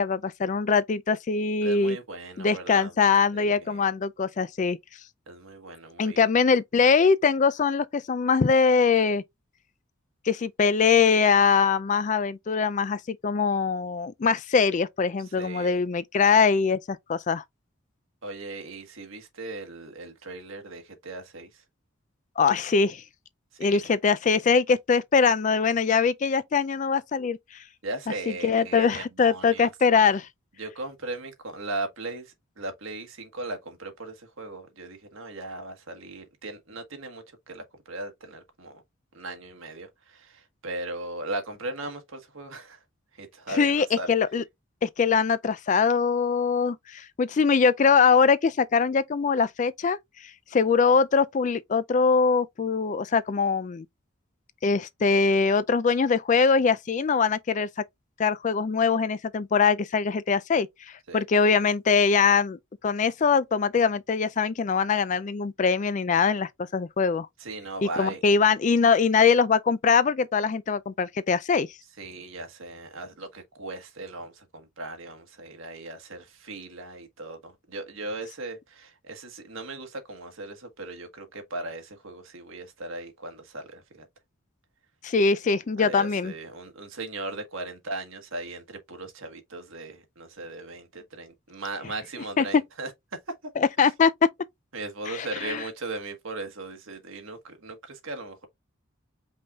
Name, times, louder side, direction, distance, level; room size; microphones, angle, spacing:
voice 1, 0.0-2.0 2.4-4.8 6.0-9.2 10.3-17.4 22.4-23.0 23.6-27.4 28.3-30.3 43.5-44.4 44.8-50.0 50.5-53.9 54.6-57.7 58.2-60.7 61.1-62.6 62.8-67.3 67.8-71.7 85.0-86.3 92.4-92.5 93.6-94.1 95.1-95.6, left 5 dB, 35° left, 0.3 m, -22 dB
voice 2, 1.6-2.9 3.3-3.9 5.3-6.3 15.4-15.8 18.2-21.5 23.6-23.8 27.8-29.7 30.6-38.8 39.1-42.8 43.2-44.1 61.1-61.2 67.4-68.2 72.0-84.1 85.8-92.9 94.7-98.5, right 2 dB, 75° right, 1.5 m, -38 dB
5.4 x 4.0 x 2.3 m
head